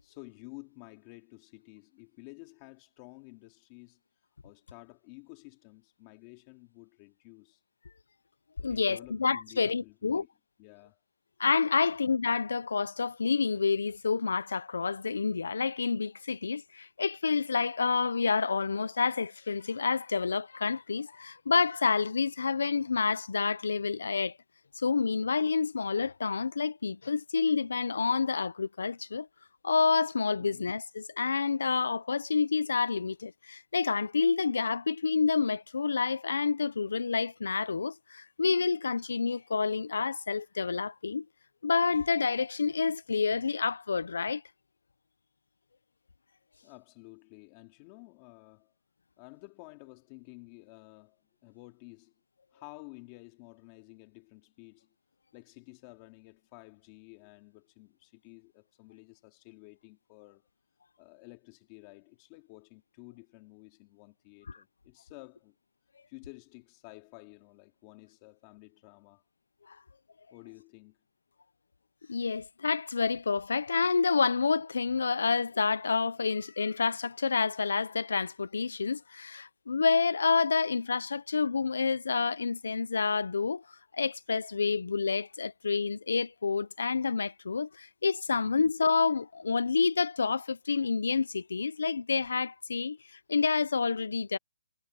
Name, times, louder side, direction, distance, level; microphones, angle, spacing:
voice 1, 0.0-4.0 4.4-7.6 8.6-10.3 10.6-11.0 11.8-12.0 30.4-30.7 46.6-48.7 49.2-52.1 52.5-54.9 55.3-60.4 61.0-65.6 66.1-69.2 70.3-71.0 88.3-88.7 92.9-93.1, left 25 dB, 20° left, 2.9 m, -52 dB
voice 2, 8.6-10.3 11.4-24.4 24.8-29.3 29.6-41.3 41.6-44.4 64.5-64.6 69.7-69.8 72.1-83.6 83.9-93.0 93.3-94.4, left 5 dB, 75° left, 0.7 m, -28 dB
hypercardioid pair, 170°, 0 cm